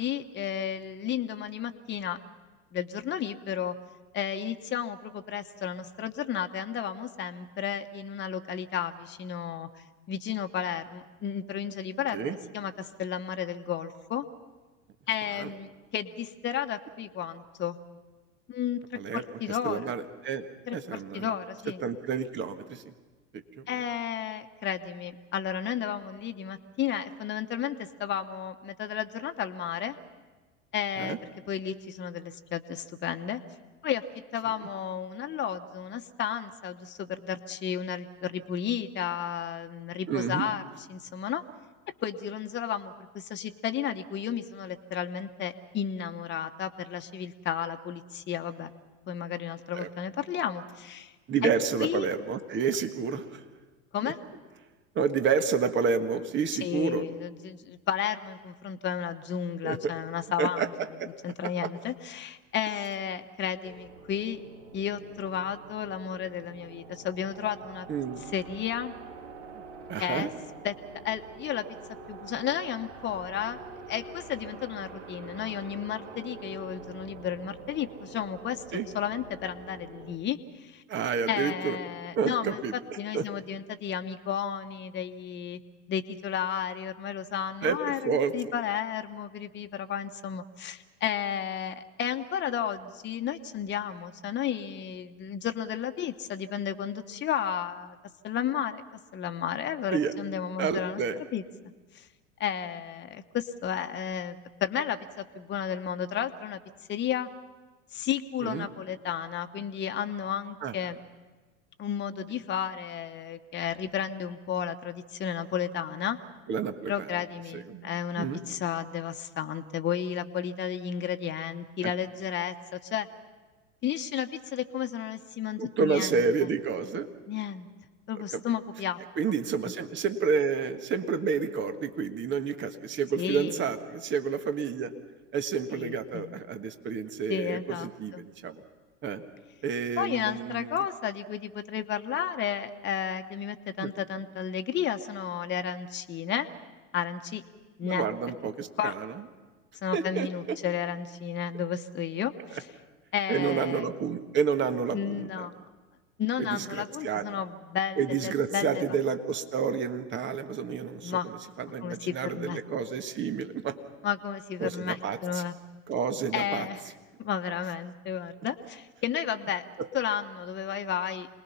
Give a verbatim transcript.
ehm, l'indomani mattina del giorno libero, ehm, iniziavamo proprio presto la nostra giornata e andavamo sempre in una località vicino vicino Palermo, in provincia di Palermo, che si Sì. chiama Castellammare del Golfo, Ah. ehm, che disterà da qui quanto? Mhmm, A tre Palermo, quarti d'ora, Castellammare eh, tre eh, quarti saranno d'ora, sì. settantina di chilometri, sì. Sì, più o meno. Ehm, credimi, allora noi andavamo lì di mattina e fondamentalmente stavamo metà della giornata al mare, ehm, Eh? perché poi lì ci sono delle spiagge stupende, poi Sì. affittavamo un alloggio, una stanza, giusto per darci una ri ripulita, mhmm, Mh-mh. riposarci, insomma, no, e poi gironzolavamo per questa cittadina di cui io mi sono letteralmente innamorata per la civiltà, la pulizia, vabbè, poi magari un'altra volta ne Certo. parliamo. E Diversa da qui Palermo? Sì, sicuro. Come? No, è diversa da Palermo? Sì, Sì, sicuro. g g Palermo in confronto è una giungla, cioè una savana, non c'entra niente. Ehm, credimi, qui io ho trovato l'amore della mia vita, cioè abbiamo trovato una Mh. pizzeria che è Ah-ah. spetta el io la pizza più busa noi ancora e questa è diventata una routine, noi ogni martedì, che io avevo il giorno libero il martedì, facevamo questo Sì. solamente per andare lì. Ah, e addirittura Ehm, ho no, ma capito. infatti noi siamo diventati amiconi dei dei titolari, ormai lo sanno: Eh, "Ah, per i ragazzi di forza. Palermo, piripì, parapà", insomma. Ehm, e ancora ad oggi noi ci andiamo, cioè noi il giorno della pizza, dipende quando ci va, Castellammare, Castellammare, e allora Via, ci andiamo a mangiare la nostra pizza. Ehm, e questo è, ehm, p per me è la pizza più buona del mondo. Tra l'altro è una pizzeria Mh-mh. siculo-napoletana, quindi hanno Ah. anche un modo di fare che riprende un po' la tradizione napoletana, Quella però napoletana, ti credimi seguo. è una Mh-mh. pizza devastante. Poi la qualità degli ingredienti, la Eh. leggerezza, cioè finisci una pizza ed è come se non avessi Tutta mangiato una serie niente. di cose. Niente, Ho proprio capi stomaco e piatto. quindi insomma sem sempre sempre bei ricordi quindi in ogni caso, che sia col Sì. fidanzato, che sia con la famiglia, è sempre Sì. legata a ad Sì, esperienze esatto. positive diciamo. Eh. Poi un'altra Ehm cosa di cui ti potrei parlare, ehm, che mi mette Mh. tanta, tanta allegria sono le arancine, Ma arancine, guarda un po', perché che qua strano. sono femminucce le arancine dove sto io. E non hanno la Ehm pun e non hanno la punta. No, non Quei hanno la punta, disgraziati. sono Quei belle, belle disgraziati della ros costa orientale, ma insomma io non so come si Mah, fanno a come si immaginare delle permettono? cose simili, ma Ma come si cose da permettono, pazzi, eh. cose da Eh, pazzi. ma veramente guarda. Che noi vabbè, tutto l'anno dove vai vai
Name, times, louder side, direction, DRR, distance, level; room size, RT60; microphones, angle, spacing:
voice 1, 0.0-2.2 2.7-3.7 4.1-9.7 10.1-14.3 15.1-17.8 18.5-19.9 20.7-21.8 23.7-30.0 30.7-31.2 31.5-33.4 33.8-34.0 34.3-40.6 40.9-41.4 42.0-48.7 49.1-51.1 51.4-51.5 51.8-52.1 53.9-54.2 56.6-60.7 61.2-64.4 64.7-67.9 68.3-69.0 70.0-70.3 70.6-70.7 71.0-71.7 72.1-73.6 73.9-78.6 78.9-80.8 81.3-85.6 85.9-98.0 98.2-98.8 99.1-101.0 101.3-101.4 101.9-102.1 102.4-106.6 106.9-107.3 107.9-111.0 111.8-116.2 116.9-123.1 123.8-126.5 127.3-127.7 128.1-129.0 129.3-129.4 133.2-133.6 135.7-136.4 137.3-138.3 140.0-146.5 146.9-147.4 147.8-148.1 148.8-148.9 149.8-152.6 153.1-153.9 154.9-155.6 156.2-159.0 161.0-161.3 161.8-162.6 164.0-165.6 166.3-166.8 167.2-169.6 169.9-171.3, left 9 dB, 30° left, 7 dB, 1.3 m, -33 dB
voice 2, 19.5-20.5 20.7-21.3 21.8-22.8 23.3-23.7 31.0-31.2 40.1-40.5 49.7-49.9 51.3-53.4 54.9-57.1 59.6-59.9 60.4-60.7 61.0-61.1 67.9-68.3 69.5-69.6 69.9-70.3 78.7-78.9 80.9-81.8 82.1-82.7 83.1-83.2 87.6-88.3 99.9-100.1 100.6-101.2 108.4-108.7 110.6-110.7 116.5-117.1 117.5-118.4 121.8-121.9 125.6-127.1 128.3-128.4 129.2-134.9 135.3-138.6 139.0-139.2 139.6-140.8 143.8-143.9 147.8-149.1 149.9-150.6 153.3-155.5 156.4-157.2 158.0-163.7 164.6-165.4 165.9-166.7 169.8-169.9, right 6 dB, 30° right, 9 dB, 1.6 m, -30 dB
sound 1, 63.6-80.2, right 4 dB, 70° right, 2.0 m, -46 dB
27.0 x 20.5 x 5.8 m, 1.3 s
hypercardioid pair, 90°, 36 cm